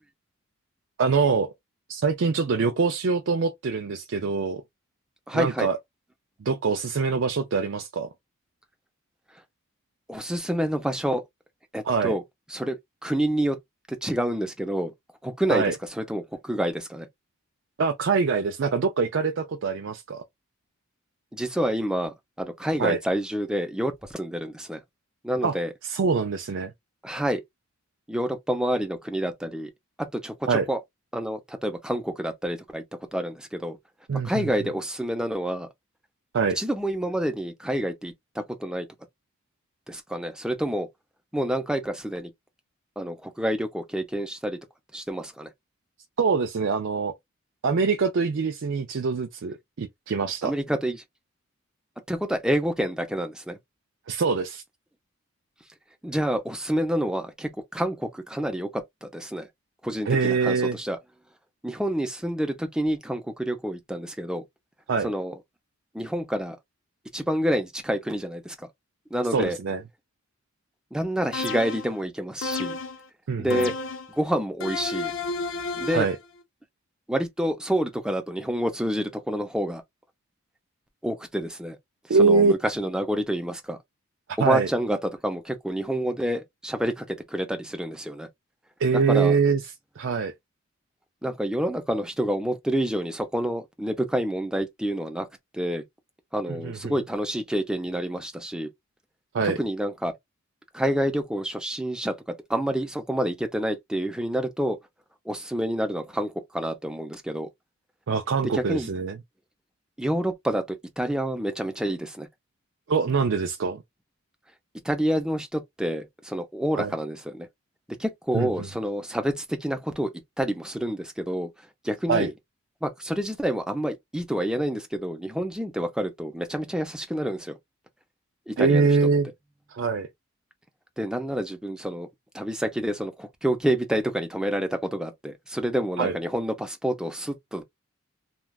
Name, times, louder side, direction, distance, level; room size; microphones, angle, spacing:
voice 1, 1.0-1.5 1.9-4.6 5.3-5.8 6.4-8.1 11.8-12.1 15.5-15.7 17.8-20.2 22.8-23.0 25.4-25.6 25.8-26.7 30.5-30.7 34.1-34.5 36.3-36.6 46.2-47.1 47.6-50.5 54.1-54.6 60.1-60.8 64.9-65.1 69.3-69.8 73.3-73.7 75.9-76.2 82.1-82.5 84.4-84.7 88.8-89.6 90.0-90.3 96.5-96.9 99.3-99.6 108.1-109.2 112.9-113.8 116.8-116.9 118.3-118.5 122.1-122.3 128.6-129.3 129.7-130.1 136.0-136.2, right 5 dB, 60° right, 0.4 m, -24 dB
voice 2, 5.3-5.7 10.1-11.2 11.7-12.2 12.5-12.8 13.0-13.6 13.9-14.9 15.2-17.1 21.3-24.8 25.2-25.7 27.0-27.4 28.1-29.7 30.0-30.8 31.1-32.8 33.1-33.8 34.2-35.7 36.6-38.9 39.9-40.9 41.3-42.3 43.0-44.6 44.9-45.5 50.4-51.0 52.1-53.6 56.0-59.5 59.8-61.0 61.6-64.4 65.0-65.3 65.9-66.6 67.1-68.7 69.1-69.6 70.9-72.8 73.4-73.7 74.1-75.1 75.8-76.1 77.1-79.8 81.0-81.8 82.1-83.8 84.4-88.3 88.9-89.4 91.2-95.3 95.5-95.8 96.3-98.7 99.4-100.1 100.7-102.2 102.5-104.8 105.3-107.5 108.5-108.9 110.0-112.3 114.8-117.5 118.0-120.1 120.4-121.5 121.8-122.3 122.8-127.6 128.5-128.9 131.0-132.1 132.3-137.6, equal, 5° right, 0.6 m, -28 dB
sound 1, 71.3-72.0 72.4-73.0 73.5-74.1 74.6-76.2, left 3 dB, 65° left, 0.6 m, -31 dB
3.3 x 2.4 x 2.3 m
head